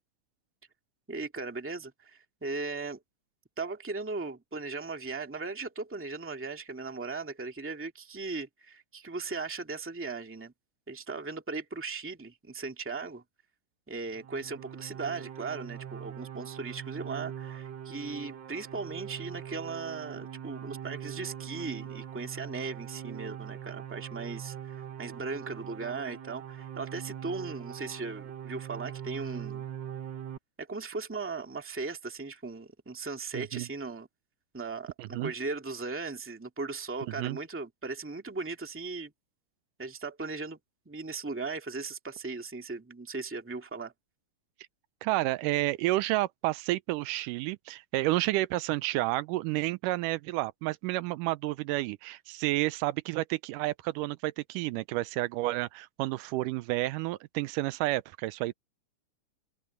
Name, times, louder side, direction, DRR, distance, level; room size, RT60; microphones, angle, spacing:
voice 1, 1.1-3.0 3.6-10.5 10.9-13.2 13.9-29.6 30.6-34.1 34.5-39.1 39.8-40.6 40.8-43.9, right 4 dB, 5° right, 1.5 m, -38 dB
sound 1, 14.1-30.4, right 9 dB, 65° right, 1.1 m, -42 dB
voice 2, 33.3-33.7 35.0-35.3 37.2-37.4 45.0-58.5, right 18 dB, 85° right, 2.1 m, -30 dB
open air
omnidirectional pair, 3.7 m